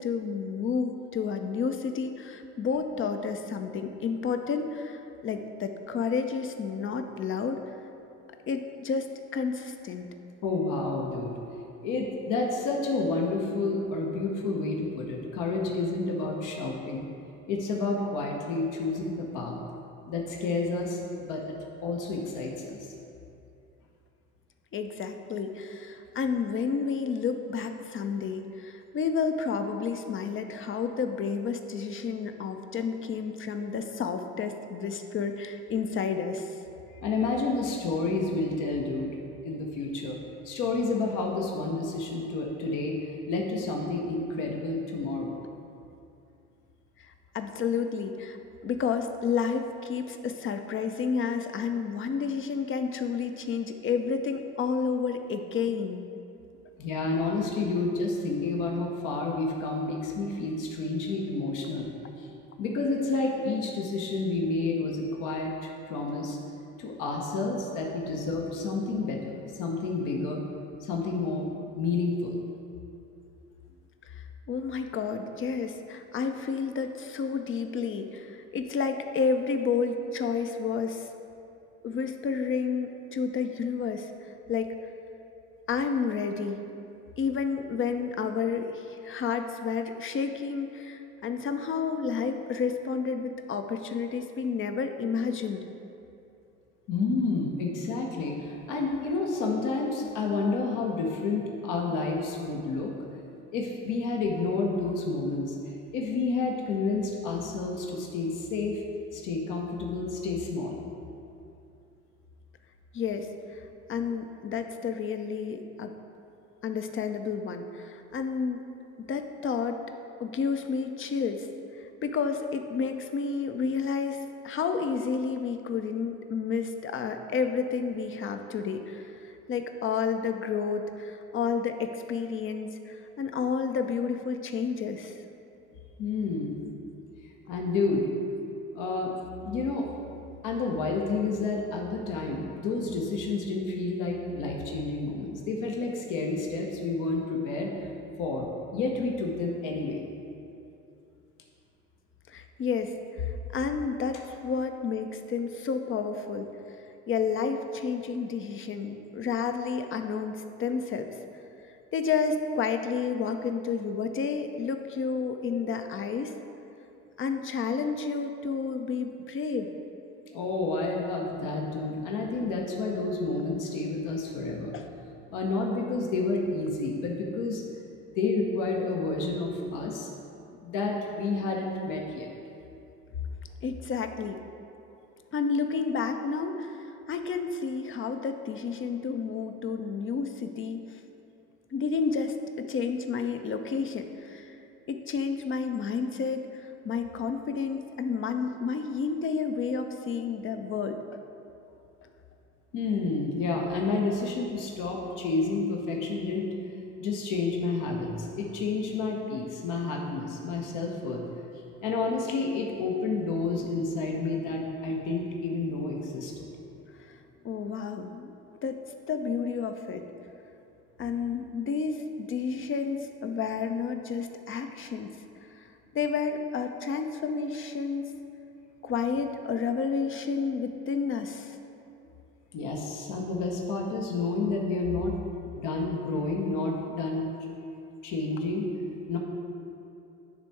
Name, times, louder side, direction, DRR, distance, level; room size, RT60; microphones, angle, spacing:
voice 1, 0.0-7.6 8.5-10.1 24.7-36.6 47.3-48.4 48.6-56.0 74.2-81.1 81.8-84.1 84.5-84.7 85.7-86.6 87.2-95.7 112.9-113.6 113.9-115.9 116.6-118.6 119.1-119.8 120.2-121.5 121.7-124.2 124.4-135.1 152.3-152.9 153.5-156.5 157.1-161.1 161.9-166.3 167.2-169.7 174.7-174.9 183.6-184.4 185.3-190.8 191.7-194.6 194.9-201.0 217.0-217.1 217.4-218.4 218.6-218.8 219.1-220.0 221.0-225.1 225.6-225.7 225.9-228.1 228.8-231.6, left 6 dB, 35° left, 7 dB, 0.6 m, -30 dB
voice 2, 10.4-11.4 11.8-17.1 17.5-19.6 20.1-21.6 21.8-22.9 37.0-40.2 40.4-45.3 56.8-61.9 62.2-62.3 62.6-66.4 66.8-70.4 70.8-71.4 71.7-72.4 96.9-102.9 103.5-105.6 105.9-108.8 109.1-110.8 136.0-136.5 137.5-138.0 138.7-139.1 139.4-139.9 140.4-147.7 148.2-150.0 165.5-165.6 170.3-174.8 175.3-177.6 178.1-180.1 180.5-182.3 202.7-206.4 207.0-211.2 211.8-216.5 232.5-235.2 235.5-237.2 238.0-238.7 239.1-239.2, left 3 dB, 60° left, 0 dB, 1.0 m, -30 dB
9.6 x 3.4 x 4.7 m, 2.7 s
hypercardioid pair, 65°, 34 cm